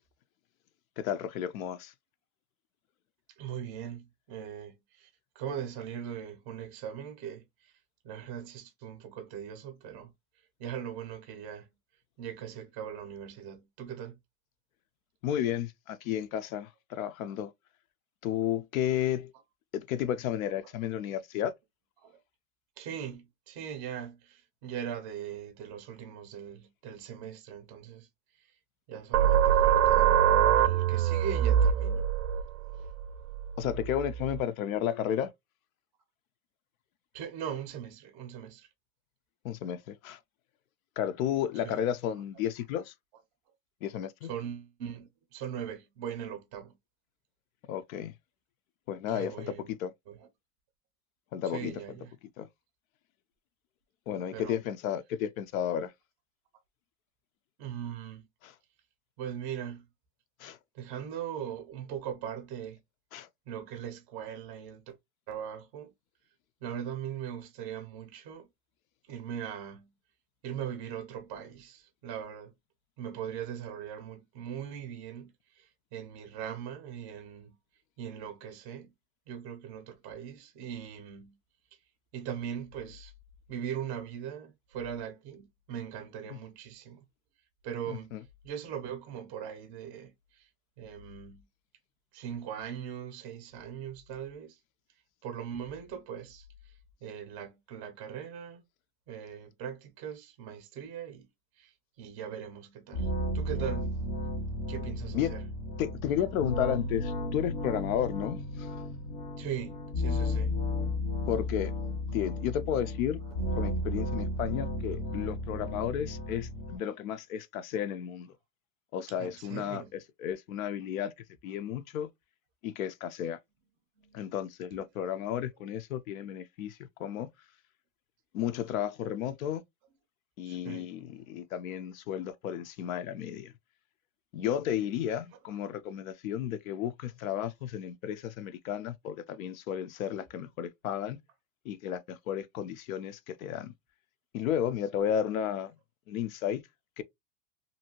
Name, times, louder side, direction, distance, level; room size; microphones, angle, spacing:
voice 1, 1.0-1.9 15.2-17.5 18.2-19.3 19.7-21.5 33.6-35.3 39.4-40.2 41.0-42.9 43.8-44.3 47.7-48.1 48.9-49.9 51.3-51.7 52.4-52.5 54.1-55.9 58.4-58.5 60.4-60.6 63.1-63.3 87.9-88.2 105.1-105.3 105.8-108.7 111.3-111.7 112.1-113.2 113.5-118.3 118.9-119.8 120.2-121.1 121.4-122.1 122.6-123.4 124.1-127.3 128.3-129.6 130.4-133.5 134.3-141.2 141.7-143.7 144.3-145.7 146.1-146.6 147.0-147.1, left 10 dB, 75° left, 0.5 m, -33 dB
voice 2, 3.4-5.1 5.3-7.7 8.0-10.1 10.6-11.7 12.2-14.2 22.0-22.1 22.8-28.1 28.9-30.1 30.5-32.1 37.1-38.7 41.6-41.8 44.3-46.8 49.1-49.7 50.1-50.3 51.5-52.1 54.3-54.6 57.6-58.3 59.2-59.9 60.7-62.8 63.5-64.9 65.3-65.9 66.6-68.5 69.1-69.9 70.4-72.5 73.0-77.6 78.0-78.9 79.3-81.4 82.1-83.1 83.5-87.0 87.6-88.2 88.4-90.5 90.8-91.5 92.1-94.6 95.2-96.5 97.0-98.6 99.1-101.3 101.6-103.1 103.3-103.9 104.7-105.4 109.4-110.6 119.2-119.9 124.0-124.4 130.4-130.9, right 9 dB, 25° right, 0.5 m, -40 dB
sound 1, 29.1-34.4, right 9 dB, 75° right, 0.5 m, -24 dB
sound 2, 102.9-116.8, left 1 dB, 30° left, 0.5 m, -34 dB
2.7 x 2.6 x 2.8 m
supercardioid pair, 170°, 41 cm